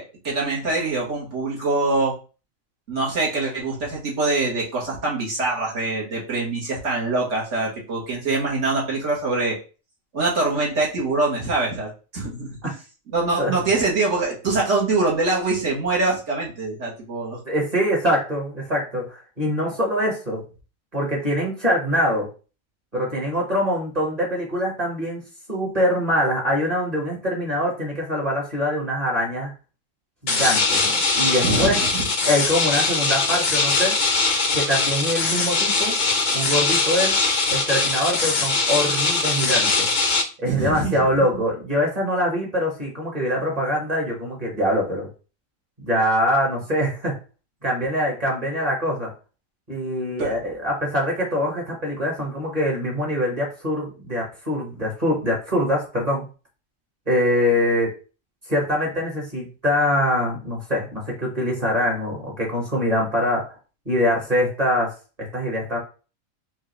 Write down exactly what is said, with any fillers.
que también está dirigido por un público, no sé, que le gusta ese tipo de, de cosas tan bizarras, de, de premisas tan locas, o sea, tipo, ¿quién se imagina una película sobre una tormenta de tiburones, sabes? O sea, no, no, no tiene sentido, porque tú sacas un tiburón del agua y se muere básicamente, o sea, tipo... Sí, exacto, exacto, y no solo eso, porque tienen Sharknado, pero tienen otro montón de películas también súper malas. Hay una donde un exterminador tiene que salvar la ciudad de unas arañas gigantes. Y después hay como una segunda parte, no sé, que también es el mismo tipo, un gordito del exterminador, pero son hormigas gigantes. Es demasiado loco. Yo esa no la vi, pero sí como que vi la propaganda y yo como que diablo, pero ya, no sé, cámbienle a la cosa. Y eh, a pesar de que todas estas películas son como que el mismo nivel de absurd, de absurd, de absurd, de absurdas, perdón, eh, ciertamente necesita, no sé, no sé qué utilizarán o, o qué consumirán para idearse estas, estas ideas tan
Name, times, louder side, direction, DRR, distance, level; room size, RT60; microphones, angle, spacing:
voice 1, 0.0-2.1 2.9-9.6 10.1-12.7 13.1-17.4 31.4-32.0 40.4-41.1 50.2-50.4, right 3 dB, 55° right, -4 dB, 1.7 m, -24 dB
voice 2, 12.2-12.7 13.4-13.5 17.5-20.4 20.9-22.3 22.9-25.2 25.5-29.5 30.2-31.8 32.2-33.9 34.5-35.9 36.3-37.1 37.5-39.9 40.4-45.1 45.8-47.2 47.6-49.1 49.7-56.3 57.1-57.9 58.5-63.5 63.8-64.9 65.2-65.8, equal, 30° right, -3 dB, 1.4 m, -23 dB
sound 1, 30.3-40.2, left 4 dB, 45° left, 0.6 m, -21 dB
5.5 x 2.4 x 3.2 m, 0.35 s
omnidirectional pair, 1.5 m